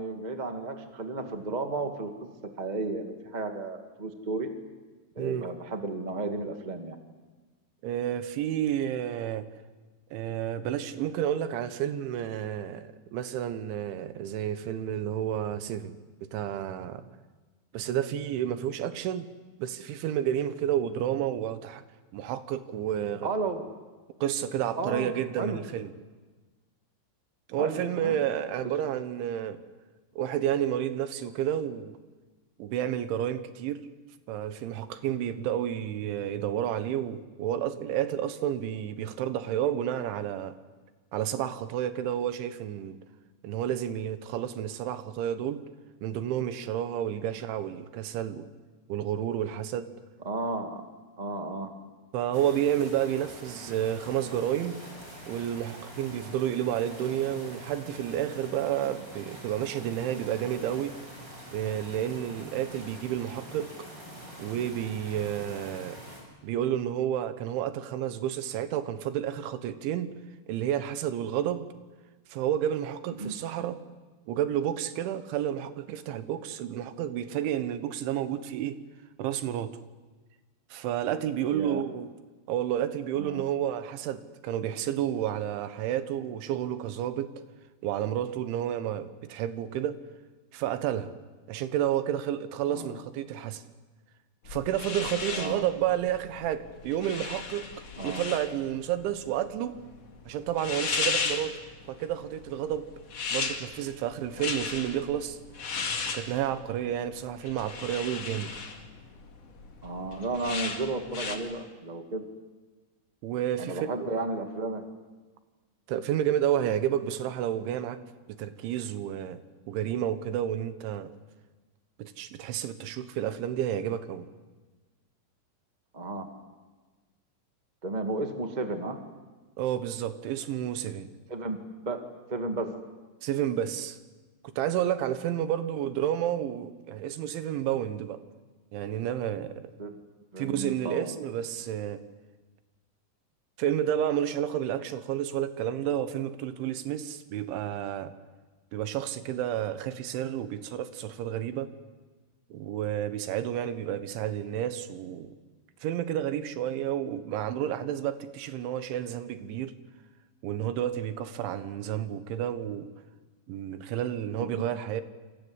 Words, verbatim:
بعيد عن الاكشن خلينا في الدراما وفي القصص الحقيقيه، يعني في حاجه ترو ستوري. مم. بحب النوعيه دي من الافلام يعني. آه، في آه، آه، بلاش، ممكن اقول لك على فيلم آه، مثلا آه، زي فيلم اللي هو سيفن بتاع، بس ده فيه ما فيهوش اكشن، بس فيه فيلم جريمة كده ودراما ومحقق اه لو وقصة كده عبقرية اه جدا من حلو الفيلم. هو حلو الفيلم تمام. آه، عبارة قشطه. عن آه، واحد يعني مريض نفسي وكده و- وبيعمل جرائم كتير، ففي المحققين بيبدأوا ي- يدوروا عليه، وهو الأص- القاتل أصلا بي- بيختار ضحاياه بناء على على سبع خطايا كده. هو شايف إن إن هو لازم يتخلص من السبع خطايا دول، من ضمنهم الشراهة والجشع والكسل والغرور والحسد. اه اه اه فهو بيعمل بقى بينفذ آه، خمس جرائم، والمحققين بيفضلوا يقلبوا عليه الدنيا، وحد في الآخر بقى بتبقى مشهد النهاية بيبقى جامد قوي، آه، لأن القاتل بيجيب المحقق وبي آه، بيقول له إن هو كان هو قتل خمس جثث ساعتها، وكان فاضل آخر خطيئتين اللي هي الحسد والغضب. فهو جاب المحقق في الصحراء وجاب له بوكس كده، خلى المحقق يفتح البوكس. المحقق بيتفاجئ إن البوكس ده موجود فيه إيه؟ راس مراته. فالقاتل بيقول له، يا اه والله القاتل بيقول له ان اه هو حسد، كانوا بيحسدوا على حياته وشغله كظابط، وعلى مراته ان هو ما بتحبه وكده، فقتلها. عشان كده هو كده خل... اتخلص من اه خطية الحسد. فكده فضل خطية الغضب اه بقى اللي هي اخر حاجة. يقوم المحقق مطلع اه المسدس وقتله، عشان طبعا هو لسه جابت مراته. فكده خطية الغضب برضه اتنفذت في اخر الفيلم، والفيلم بيخلص. كانت نهاية عبقرية يعني، بصراحة فيلم عبقري أوي وجامد. اه لا انا هنزله واتفرج عليه بقى لو كده. وفي انا بحب فيلم يعني الافلام. ت- فيلم جامد قوي هيعجبك بصراحة، لو جاي معاك بتركيز و... وجريمة وكده، وان انت بتتش... بتحس بالتشويق في الافلام دي، هيعجبك قوي. اه تمام، هو اسمه سبعة اه اه بالظبط، اسمه سيفن. سبعة ب... سبعة بس. سيفن بس. كنت عايز اقول لك على فيلم برضو دراما و... يعني اسمه سيفن باوند بقى، يعني انما في جزء من سبعة الاسم باوند. بس. آه، الفيلم ده بقى ملوش علاقة بالاكشن خالص ولا الكلام ده. هو فيلم بطولة ويل سميث، بيبقى بيبقى شخص كده خافي سر، وبيتصرف تصرفات غريبة، وبيساعدهم يعني، بيبقى بيساعد الناس. وفيلم كده غريب شوية، ومع مرور الأحداث بقى بتكتشف إن هو شايل ذنب كبير، وإن هو دلوقتي بيكفر عن ذنبه وكده، ومن خلال إن هو بيغير حياته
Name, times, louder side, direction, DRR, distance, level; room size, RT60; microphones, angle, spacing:
voice 1, 0.0-2.3 2.6-4.5 5.1-7.0 23.2-23.7 24.8-25.1 25.4-25.6 27.6-28.2 28.6-28.7 50.2-50.8 51.2-51.7 73.2-73.3 81.5-81.8 83.2-83.4 92.7-93.0 95.3-95.6 98.0-98.2 109.8-112.2 113.6-114.8 125.9-126.3 127.8-129.0 131.3-131.6 131.8-132.0 132.3-132.7 139.8-139.9 140.3-141.1 164.4-164.6, right 3 dB, 65° right, 5 dB, 0.4 m, -33 dB
voice 2, 5.2-5.5 7.8-9.5 10.1-15.9 16.2-17.1 17.7-19.3 19.6-21.8 22.1-23.3 24.2-25.9 27.5-29.6 30.2-32.0 32.6-33.9 34.3-40.6 41.1-43.0 43.4-45.6 46.0-48.5 48.9-49.9 52.1-54.8 55.3-61.0 61.5-63.7 64.4-66.0 66.4-70.1 70.5-71.7 72.3-73.8 74.3-78.8 79.2-79.8 80.7-82.1 82.5-87.3 87.8-90.0 90.5-91.1 91.5-93.6 94.5-97.7 98.0-99.8 100.3-101.6 101.9-102.9 103.3-105.4 106.1-108.5 113.2-113.9 115.9-118.0 118.3-119.4 119.7-121.1 122.0-124.3 129.6-131.1 133.2-134.0 134.6-138.2 138.7-139.7 140.4-142.0 143.6-148.1 148.7-151.7 152.5-155.4 155.8-159.7 160.4-162.9 163.5-165.0, right 11 dB, 85° right, 11 dB, 3.6 m, -30 dB
sound 1, 52.3-66.2, equal, 20° right, 7.5 m, -45 dB
sound 2, 94.4-111.4, left 5 dB, 40° left, 2.7 m, -36 dB
28.5 x 25.5 x 8.2 m, 1.3 s
omnidirectional pair, 5.3 m